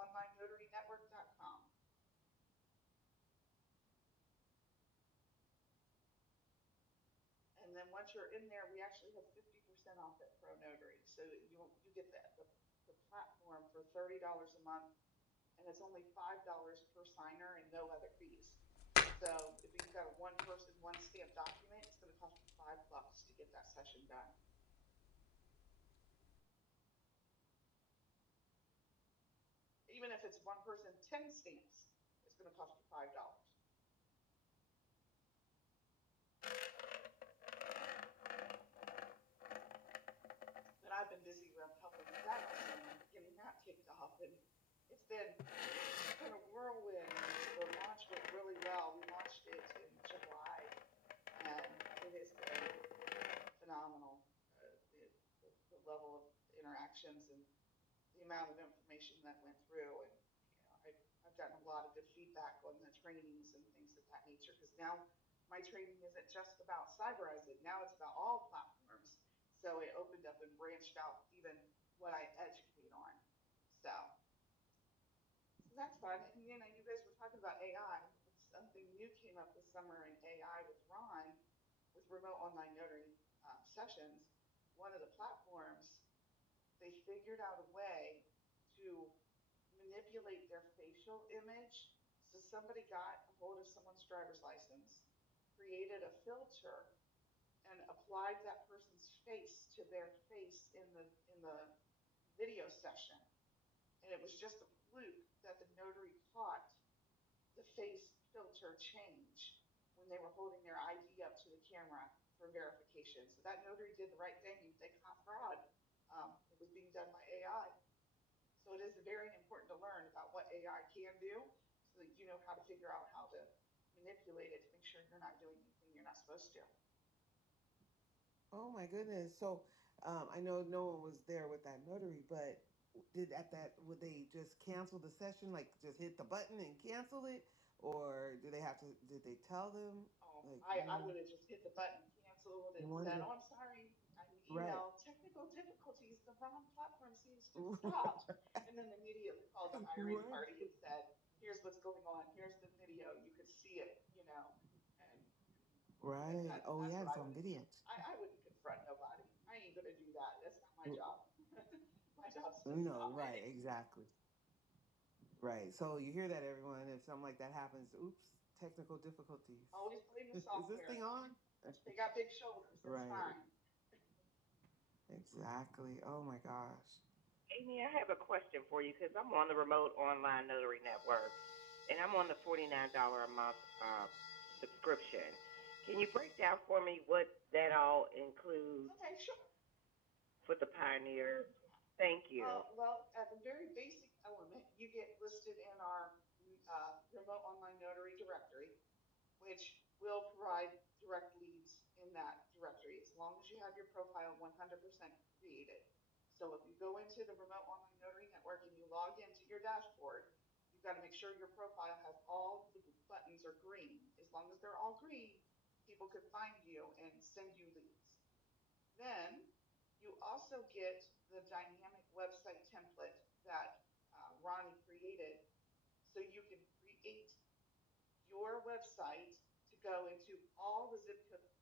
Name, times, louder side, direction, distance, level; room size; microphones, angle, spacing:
voice 1, 0.0-1.6 7.6-9.2 9.9-12.2 13.1-14.9 15.6-18.5 19.1-22.3 22.6-24.3 29.9-31.8 32.4-33.3 40.8-44.4 45.1-45.4 46.0-50.7 51.4-52.7 53.6-54.2 54.5-55.1 55.4-56.2 56.5-57.4 58.1-60.2 60.6-60.9 61.2-65.0 65.5-69.2 69.6-71.6 72.0-73.2 73.7-74.1 75.7-81.4 82.1-83.1 83.4-84.2 84.8-86.0 86.8-88.2 88.7-89.1 89.7-91.9 92.2-95.0 95.6-96.9 97.6-101.7 102.4-103.2 104.0-104.5 104.9-105.2 105.4-106.8 107.6-109.5 110.0-112.1 112.4-115.6 116.1-117.7 118.7-121.5 121.9-123.5 123.9-126.7 140.2-144.9 145.2-147.5 147.8-148.1 148.7-151.0 151.4-154.5 155.0-155.3 156.3-157.3 157.9-158.4 158.6-161.2 161.5-161.8 162.2-162.6 162.9-163.4 165.3-165.5 169.7-171.0 171.9-173.5 188.9-189.5 192.4-196.1 196.4-198.7 199.4-199.7 200.0-200.7 201.0-205.1 205.4-205.8 206.3-210.2 210.8-212.8 213.1-215.4 215.9-218.1 219.0-219.4 220.0-223.1 223.4-223.7 224.1-225.4 226.1-227.2 228.3-229.4 229.8-231.4, equal, 10° left, 5.1 m, -53 dB
sound 1, 17.7-26.4, left 8 dB, 80° left, 2.8 m, -49 dB
sound 2, 36.4-40.7 41.9-43.0 45.4-46.3 47.0-53.5, left 11 dB, 60° left, 0.7 m, -50 dB
voice 2, 128.5-132.6 132.9-140.1 140.4-141.1 142.8-143.3 144.3-144.8 147.5-147.9 148.5-148.7 149.7-150.7 156.0-157.8 160.8-161.0 162.7-164.1 165.2-168.3 168.6-169.7 170.3-171.3 171.6-171.8 172.8-173.3 175.1-177.0, right 4 dB, 20° right, 0.9 m, -50 dB
voice 3, 177.5-181.3 181.9-183.5 183.8-184.1 184.8-185.4 185.8-187.3 187.5-188.9 190.5-191.5 192.0-192.6, right 11 dB, 75° right, 1.1 m, -40 dB
singing bowl, 180.8-186.5, left 8 dB, 45° left, 3.2 m, -58 dB
21.5 x 8.3 x 4.2 m
cardioid pair, 160°, 16 cm